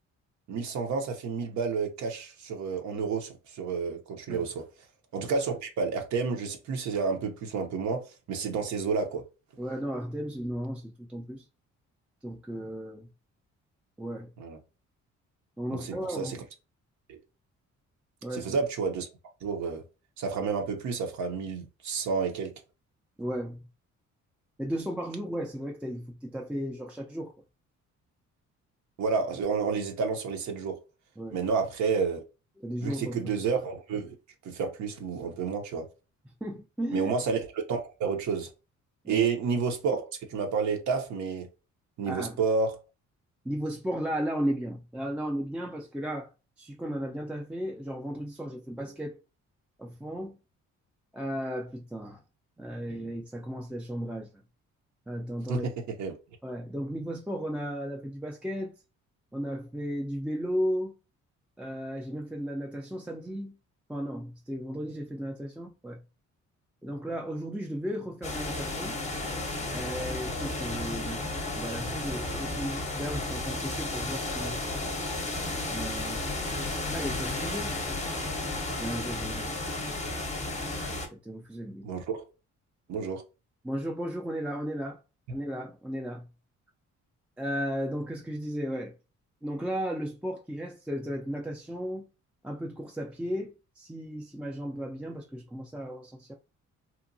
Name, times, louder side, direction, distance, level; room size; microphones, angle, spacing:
voice 1, 0.5-4.6 5.1-9.2 14.4-14.6 15.7-16.4 17.1-17.2 18.3-19.1 19.4-19.8 20.2-22.5 29.0-30.8 31.3-32.2 32.8-34.1 34.4-35.9 36.9-38.5 39.1-40.0 40.3-41.5 42.0-42.7 55.5-55.6 56.0-56.2 81.8-82.2 82.9-83.2, right 5 dB, 70° right, 0.7 m, -30 dB
voice 2, 9.6-11.5 12.2-13.1 14.0-14.3 15.6-16.3 18.2-18.5 23.2-23.6 24.6-27.3 31.2-31.4 32.6-33.3 36.4-37.1 39.0-39.3 42.0-42.4 43.4-46.3 46.6-49.2 49.8-50.4 51.1-52.2 52.6-54.4 55.1-55.7 56.4-58.7 59.3-60.9 61.6-63.6 63.9-66.0 66.8-69.0 69.7-71.2 71.5-74.6 75.7-76.2 76.9-77.8 78.8-79.5 81.1-81.9 83.6-85.0 85.3-86.3 87.4-88.9 89.4-92.1 92.4-96.3, equal, 5° right, 0.3 m, -35 dB
sound 1, 68.2-81.1, left 2 dB, 25° left, 0.7 m, -33 dB
2.8 x 2.2 x 2.5 m
cardioid pair, 90°, 30 cm